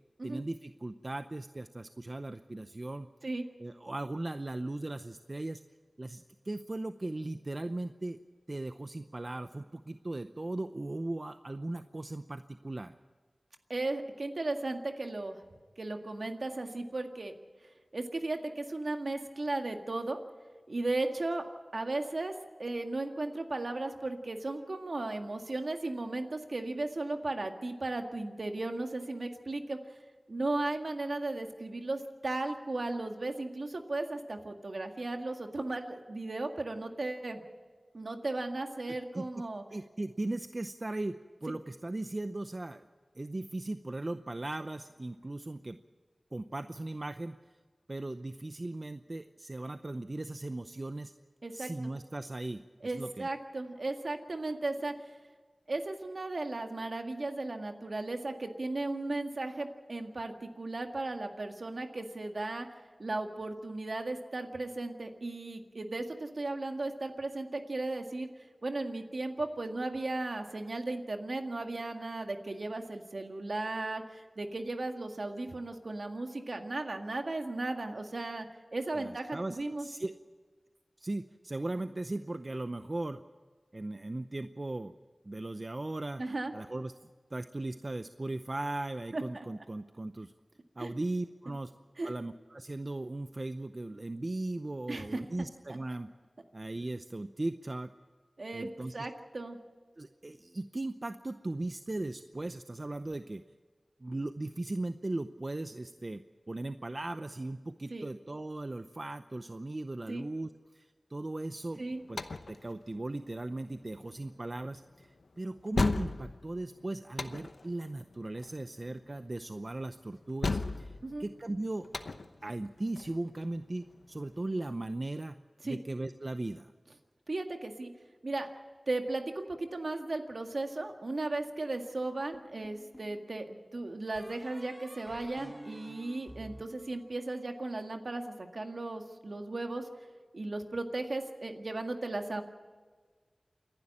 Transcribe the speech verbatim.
tenían Ujú. dificultad, este, hasta escuchaba la respiración, Sí. eh, o algún la la luz de las estrellas, las ¿qué fue lo que literalmente te dejó sin palabras? ¿Fue un poquito de todo o hubo a alguna cosa en particular? Eh, qué interesante que lo que lo comentas así, porque es que fíjate que es una mezcla de todo, y de hecho, a veces, eh, no encuentro palabras porque son como emociones y momentos que vives solo para ti, para tu interior, no sé si me explico. No hay manera de describirlos tal cual los ves, incluso puedes hasta fotografiarlos o tomar video, pero no te no te van a hacer Y y como y ti tienes que estar ahí, por lo Sí. que estás diciendo, o sea, es difícil ponerlo en palabras, incluso aunque compartas una imagen, pero difícilmente se van a transmitir esas emociones si Exacto. no estás ahí, es lo que Exacto, exactamente, o sea, esa es una de las maravillas de la naturaleza, que tiene un mensaje en particular para la persona que se da la oportunidad de estar presente, y de eso te estoy hablando, estar presente quiere decir, bueno, en mi tiempo, pues, no había señal de Internet, no había nada de que llevas el celular, de que llevas los audífonos con la música, nada, nada es nada, o sea, esa Ah, ventaja estabas tuvimos. sí sí, seguramente sí, porque a lo mejor en en un tiempo de los de ahora, a lo Ajá. mejor ves traes tu lista de Spotify ahí con con con con tus audífonos, a la mejor haciendo un Facebook en vivo o un Instagram, ahí, este, un TikTok. Entonces Exacto. entonces, eh, ¿y qué impacto tuviste después? Estás hablando de que lo difícilmente lo puedes, este, poner en palabras y un poquito de Sí. todo, el olfato, el sonido, la Sí. luz, todo eso, pues, Sí. te cautivó literalmente y te dejó sin palabras, pero, ¿cómo te impactó después al ver la naturaleza de cerca, de sobar a las tortugas? ¿Qué Ujú. cambió a en ti, si hubo un cambio en ti, sobre todo en la manera de que Sí. ves la vida? Fíjate que sí. Mira, te platico un poquito más del proceso. Una vez que desovan, este, te tú las dejas ya que se vayan, y entonces sí empiezas ya con las lámparas a sacar los los huevos y los proteges, eh, llevándotelas a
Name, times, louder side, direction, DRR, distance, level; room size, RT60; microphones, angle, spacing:
voice 1, 0.2-3.1 3.6-5.6 6.0-8.2 8.5-13.0 39.1-39.3 39.7-42.9 43.2-45.8 46.3-47.4 47.9-51.1 51.5-53.3 78.9-80.1 81.0-83.2 83.7-85.0 85.2-86.2 86.5-86.9 87.3-90.3 90.8-91.7 92.0-96.1 96.5-97.9 98.5-99.0 100.0-103.4 104.0-106.2 106.5-111.8 112.1-112.2 112.5-120.9 121.2-121.9 122.4-125.4 125.6-126.7, right 2 dB, 50° right, 9 dB, 0.7 m, -38 dB
voice 2, 13.7-15.4 15.8-17.3 17.9-20.2 20.7-21.4 21.7-22.3 22.6-29.8 30.3-37.4 37.9-39.6 51.4-51.7 52.8-55.2 55.7-62.7 63.0-68.3 68.6-78.5 78.7-79.9 86.2-86.5 89.1-89.5 90.8-90.9 92.0-92.1 94.9-95.2 98.4-98.7 98.9-99.6 107.9-108.1 110.1-110.2 111.8-112.0 121.0-121.3 125.6-125.8 127.3-127.9 128.2-128.5 128.9-139.9 140.3-142.4, right 2 dB, 75° right, 5 dB, 1.8 m, -36 dB
sound 1, 111.6-124.9, left 3 dB, 90° left, 0.8 m, -37 dB
sound 2, 132.3-133.2 134.1-137.5, equal, ahead, 7.5 m, -50 dB
28.0 x 11.5 x 8.7 m, 1.4 s
wide cardioid pair, 40°, 0 cm